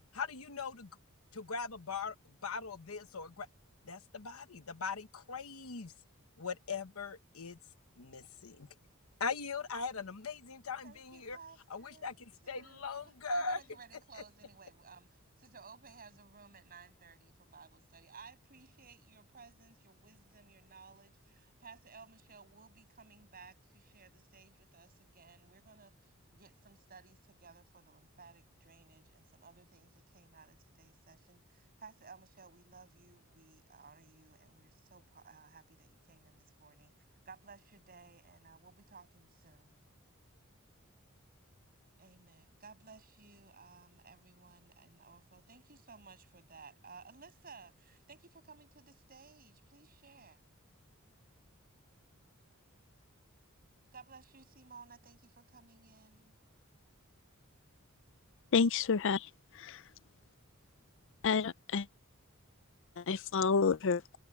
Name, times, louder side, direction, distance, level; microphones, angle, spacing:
voice 1, 0.1-0.9 1.3-2.1 2.4-3.5 3.8-5.9 6.4-7.6 8.0-8.7 9.2-11.4 11.7-12.1 12.5-13.6, left 4 dB, 85° left, 1.1 m, -40 dB
voice 2, 10.8-36.9 37.3-39.8 42.0-50.4 53.9-56.4, right 5 dB, 45° right, 6.9 m, -57 dB
voice 3, 58.5-59.3 59.6-59.8 61.2-61.9 63.0-64.0, left 5 dB, 65° left, 0.5 m, -29 dB
head